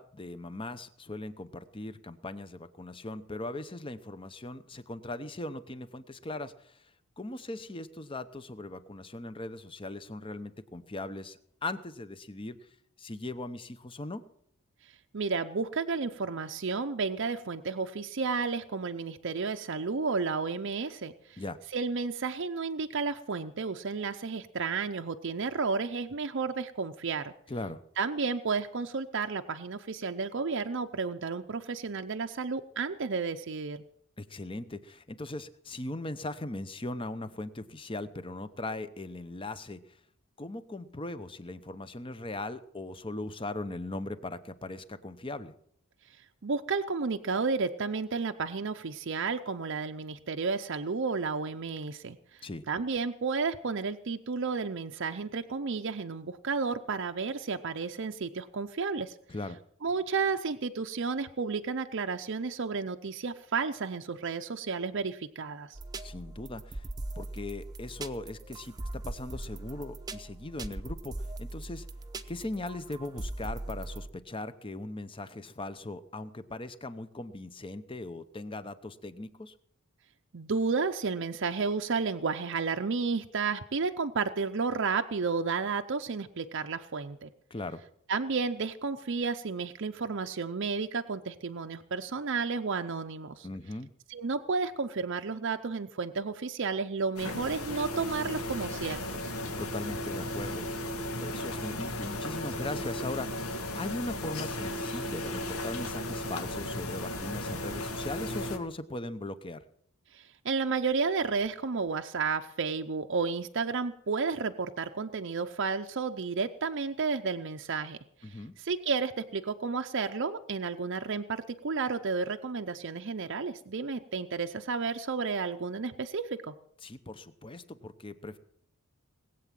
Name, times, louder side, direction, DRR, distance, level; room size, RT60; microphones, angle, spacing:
voice 1, 0.0-6.9 7.2-12.7 13.0-14.2 21.4-21.6 27.5-27.8 34.2-40.0 40.4-45.5 52.4-52.6 59.3-59.6 66.0-66.9 67.2-71.9 72.3-79.5 87.5-87.8 93.4-93.9 99.6-109.6 118.2-118.5 126.8-128.4, left 2 dB, 25° left, 12 dB, 0.8 m, -39 dB
voice 2, 15.1-21.4 21.7-27.3 28.0-33.8 46.4-59.1 59.8-65.8 80.3-87.3 88.1-93.5 94.1-99.0 110.1-126.5, right 4 dB, 55° right, 6 dB, 0.6 m, -32 dB
sound 1, 65.8-74.1, right 2 dB, 15° right, 0.7 m, -40 dB
sound 2, 97.2-108.6, left 1 dB, 80° left, 1.9 m, -35 dB
20.0 x 8.3 x 7.5 m, 0.69 s
head